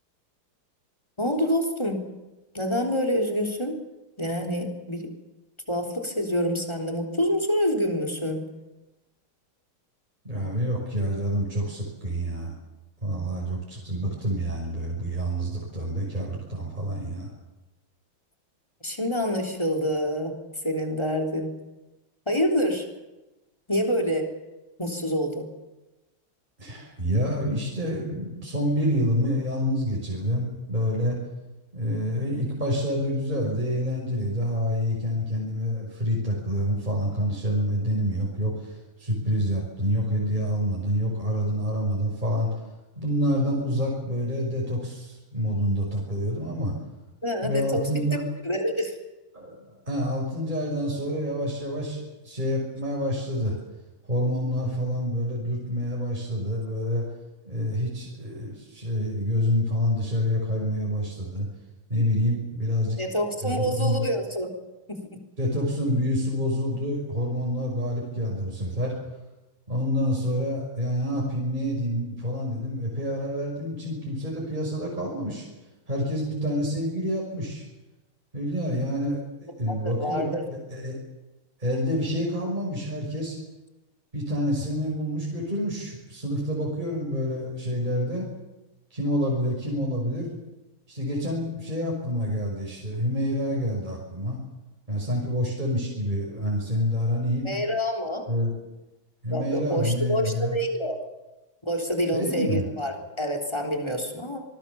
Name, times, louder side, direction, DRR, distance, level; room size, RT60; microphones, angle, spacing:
voice 1, 1.2-2.0 2.5-3.7 4.2-5.1 5.7-8.4 18.8-20.3 20.6-21.5 22.3-22.9 23.7-24.3 24.8-25.5 47.2-49.0 63.0-64.5 64.9-65.0 79.7-80.4 97.4-98.2 99.3-101.0 101.6-104.4, equal, 10° left, 2 dB, 3.5 m, -27 dB
voice 2, 10.2-12.5 13.0-17.3 26.6-31.2 31.7-42.6 43.0-46.7 47.4-48.2 49.3-53.6 54.1-57.0 57.4-61.5 61.9-63.0 63.4-64.0 65.4-68.9 69.7-75.4 75.9-77.7 78.3-80.4 80.7-80.9 81.6-83.4 84.1-88.3 88.9-90.3 90.9-94.4 94.9-97.5 98.3-98.5 99.2-100.6 102.1-102.7, equal, 20° right, -3 dB, 5.9 m, -27 dB
26.5 x 20.0 x 7.1 m, 1.1 s
omnidirectional pair, 2.3 m